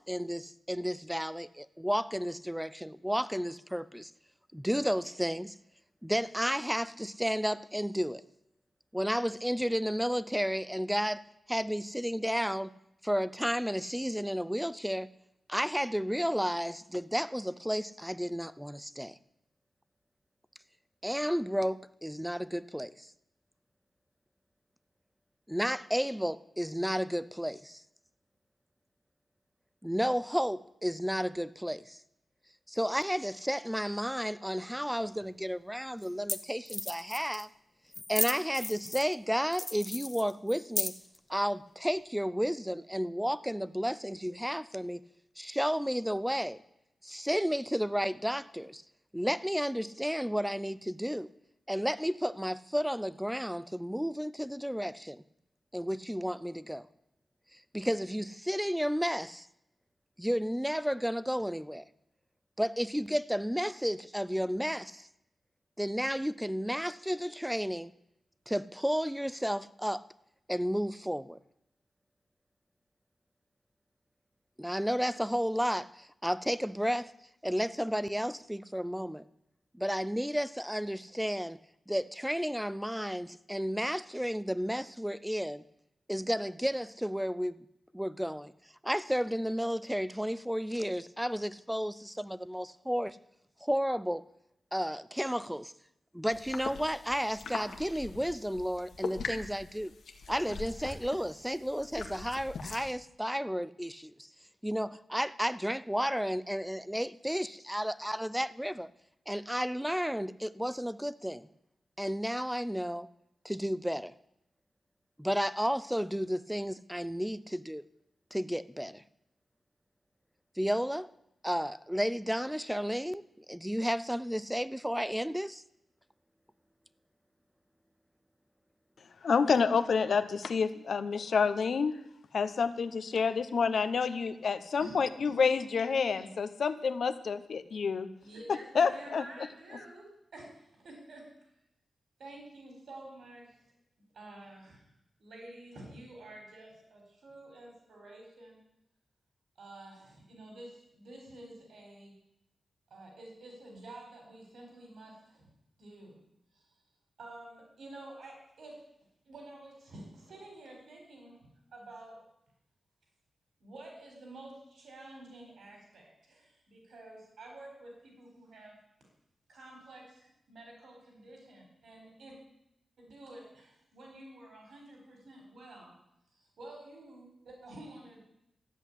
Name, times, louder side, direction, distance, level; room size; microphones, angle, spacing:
voice 1, 0.0-4.1 4.5-5.5 6.0-8.2 8.9-12.8 13.0-15.1 15.5-19.1 21.0-23.1 25.5-27.8 29.8-32.0 32.7-37.5 38.1-40.9 41.3-45.0 45.4-46.6 47.0-48.8 49.1-51.3 51.7-55.2 55.7-56.9 57.7-59.5 60.2-61.8 62.6-65.1 65.8-67.9 68.5-70.1 70.5-71.4 74.6-77.1 77.4-79.2 79.7-81.6 81.9-85.6 86.1-87.6 87.9-88.5 88.8-93.2 93.6-94.2 94.7-95.7 96.1-99.9 100.3-104.3 104.6-108.9 109.3-111.5 112.0-113.1 113.4-114.1 115.2-117.8 118.3-119.0 120.6-121.1 121.4-123.2 123.5-125.6, equal, ahead, 0.4 m, -32 dB
sound 1, 35.2-35.3 36.0-36.1 36.3-36.4 36.7-37.4 37.9-39.1 39.5-41.2, left 2 dB, 20° left, 0.9 m, -34 dB
sound 2, 96.3-102.9, left 4 dB, 85° left, 1.8 m, -42 dB
voice 2, 129.2-132.0 132.3-138.1 138.5-139.5, left 5 dB, 65° left, 0.9 m, -28 dB
voice 3, 138.2-140.0 140.3-141.2 142.2-143.6 144.1-144.9 145.2-148.6 149.6-152.1 152.9-155.5 155.8-156.2 156.5-156.8 157.2-158.7 159.2-162.2 163.6-168.8 169.5-172.4 173.0-175.9 176.3-178.2, right 2 dB, 85° right, 4.2 m, -50 dB
13.5 x 8.0 x 10.0 m
wide cardioid pair, 155°, 0 cm